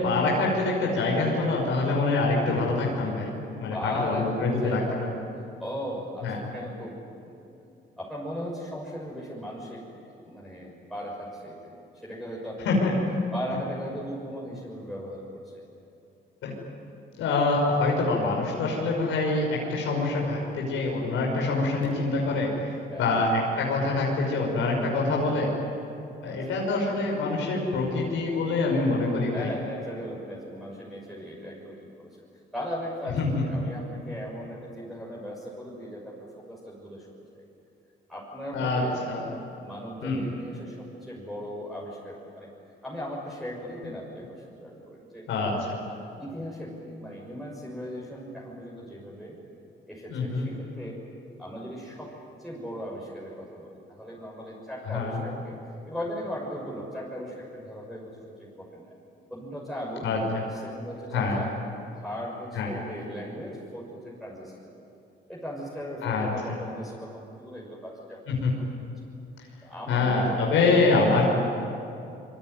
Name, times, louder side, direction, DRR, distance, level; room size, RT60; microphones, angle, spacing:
voice 1, 0.0-3.3 3.6-5.1 6.2-6.4 12.6-12.9 16.4-16.5 17.2-22.5 23.0-25.5 26.2-29.5 33.1-33.4 38.5-38.8 39.1-39.3 40.0-40.2 45.3-45.5 50.1-50.5 54.9-55.2 60.0-60.4 61.1-61.4 62.5-62.7 66.0-66.6 68.3-68.5 69.9-71.2, left 3 dB, 85° left, -2 dB, 5.8 m, -25 dB
voice 2, 3.7-4.9 5.6-7.0 7.2-7.4 8.0-9.8 10.1-11.7 12.0-13.0 13.3-15.7 22.9-23.3 26.2-26.7 29.3-32.2 32.5-37.4 38.1-39.0 39.6-42.5 42.8-45.3 46.2-49.4 49.9-51.0 51.4-55.6 55.9-58.9 59.3-60.1 60.5-61.5 62.0-64.7 65.3-68.4 69.6-70.5, equal, ahead, -6 dB, 6.6 m, -38 dB
25.5 x 23.5 x 9.5 m, 2.6 s
cardioid pair, 90°, 20 cm